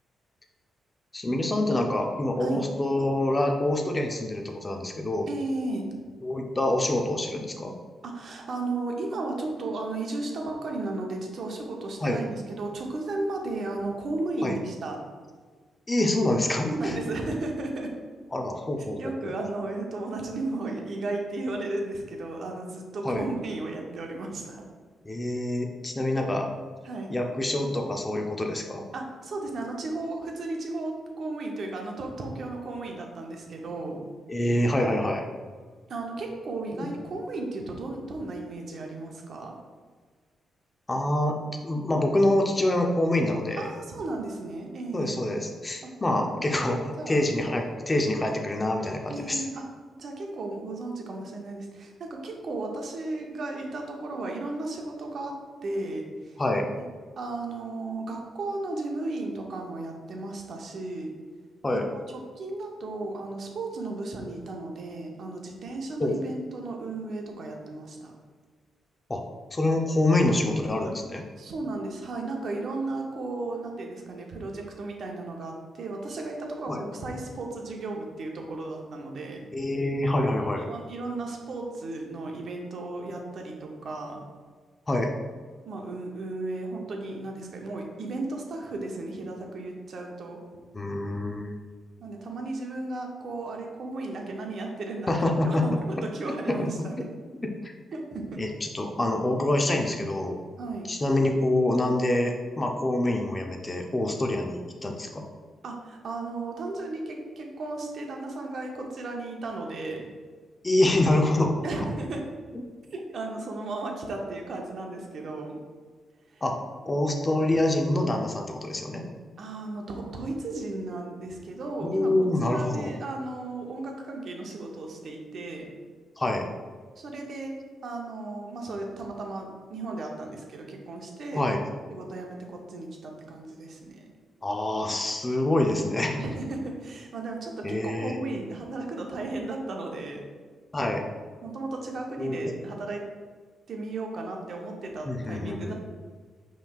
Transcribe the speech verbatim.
すみれさんってなんか、今、オーストラ、オーストリアに住んでるってことなんですけど、ええどういったお仕事をしてるんですか？あ、あの、今はちょっと、あの、移住したばっかりなので、実はお仕事してないんはい。ですけど、直前まで、あの、公務員ではい。した。ええ、そうなんですか？そうなんです。あら、ほうほうほよく、あうほの、友達にも意外って言われるんですけど、あの、ずっとう。はい。公務員をやっておりました。ええ、ちなみになんか、はい。役所とかそういうことですか？あ、そうですね。あの、地方、普通に地方公務員というか、あの、東東京の公務員だったんですけど、ええ、はいはいはい。あの、結構意外に公務員っていうと、どん、どんなイメージありますか？ああ、まあ僕の父親も公務員なのああー、で、そうなんですね。えそうです、えそうです。まあ結構じゃあ、定時に早く、定時に帰ってくるな、みたいな感じでええ、あ、す。じゃあ結構ご存知かもしれないです。なんか結構私がいたところはいろんな仕事があって、はい。あの、学校の事務員とかもやってましたし、あの、はい。直近だと、あの、スポーツの部署にいたので、あの、自転車のイベントの運営とかやってました。あ、それも公務員の仕事であるんですね。そうなんです。はい。なんかいろんな、こう、なんていうんですかね、プロジェクトみたいなのがあって、私がいたところはは国際スポーツ事業部っていうところだったので、い。ええ、はいはいはい。いろん、いろんなスポーツのイベントをやったりとか、はい。まあ、運運営、本当に、何ですかね、もうイベントスタッフですね、平たく言っちゃうと。うーん。なんで、たまに自分が、こう、あれ、公務員だけ何やってるんだろうって思う時はありましたね。え、ちょっと、あの、お伺いしたいんですけど、はい。ちなみに、こう、なんで、まあ、公務員を辞めて、オーストリアに行ったんですか？あ、あの、単純にけ結婚して旦那さんがこちらにいたので、ええ、なるほど。あの、そのまま来たっていう感じなんですけど、あ、オーストリア人の旦那さんってことですよね。あの、ドドイツ人なんですけど、今こおー、ちなるほど。らで、あの、音楽関係の仕事をしていて、はい。それで、あの、まあ、それたまたま日本で会ったんですけど、結婚して、はい。仕事辞めてこっちに来たって感じですね。ああ、すごいですね。まあでもちょっと結構公務員ええ、で働くの大変だったので、はい。もともと違う国でおー、働いてみようかなって思ってたうん、うん、タイミングだっうんうん。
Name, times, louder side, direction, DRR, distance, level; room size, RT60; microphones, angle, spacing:
voice 1, 1.1-5.3 6.2-7.7 12.0-12.2 14.4-14.6 15.9-16.9 18.3-19.0 19.2-19.3 23.0-23.3 25.0-26.5 27.1-28.8 34.3-35.2 36.7-36.9 40.9-43.7 44.9-46.8 47.1-49.4 56.4-56.7 61.6-61.9 66.0-66.2 69.1-69.2 69.5-71.2 76.7-76.8 79.5-80.7 84.9-85.1 90.7-91.5 95.1-95.6 96.5-96.7 98.4-100.3 100.9-105.3 110.6-111.5 116.4-116.6 116.8-119.1 121.8-122.9 126.2-126.5 131.3-131.6 134.4-136.2 137.6-138.2 140.7-141.0 142.2-142.5 145.1-145.7, left 1 dB, 25° left, 3 dB, 0.5 m, -26 dB
voice 2, 5.3-5.9 8.0-15.0 16.6-17.9 19.0-24.6 26.8-27.1 28.9-34.0 35.9-39.5 43.6-45.3 46.2-47.2 49.1-49.6 50.0-55.3 55.6-56.4 56.8-56.9 57.2-61.1 61.7-68.1 71.4-79.4 80.5-84.2 85.7-90.4 92.0-95.1 95.4-97.0 97.9-98.4 100.6-100.9 105.6-110.1 111.6-112.3 112.9-115.6 116.3-116.4 119.4-125.7 127.0-131.4 131.9-134.1 136.2-140.3 141.4-143.0 143.7-145.7, right 2 dB, 60° right, 1 dB, 0.7 m, -34 dB
5.3 x 3.1 x 2.4 m, 1.5 s
cardioid pair, 90°, 0 cm